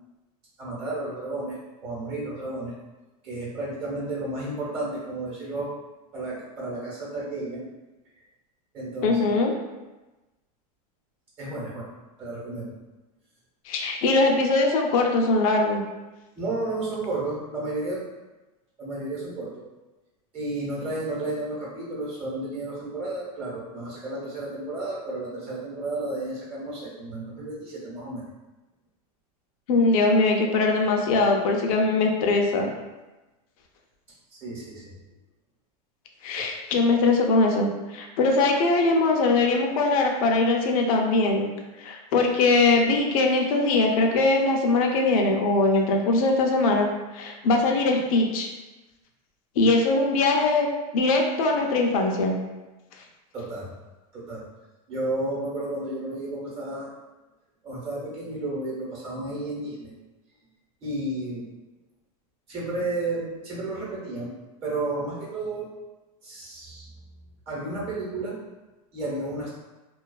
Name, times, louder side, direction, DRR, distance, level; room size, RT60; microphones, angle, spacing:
voice 1, 0.6-1.5 1.8-2.7 3.2-5.7 6.1-7.6 8.7-9.2 11.4-11.9 12.2-12.7 16.4-18.0 18.8-19.6 20.3-28.2 34.3-34.9 36.3-36.4 53.3-53.7 54.1-54.4 54.9-56.9 57.6-59.9 60.8-61.5 62.5-64.3 64.6-65.7 66.2-66.9 67.5-68.4 68.9-69.5, right 2 dB, 30° right, -6 dB, 0.9 m, -32 dB
voice 2, 9.0-9.5 13.7-15.8 29.7-32.7 36.2-41.5 41.8-48.5 49.6-50.7 50.9-52.3, left 3 dB, 60° left, 2 dB, 0.5 m, -21 dB
2.4 x 2.3 x 2.3 m, 1.1 s
supercardioid pair, 150°, 20 cm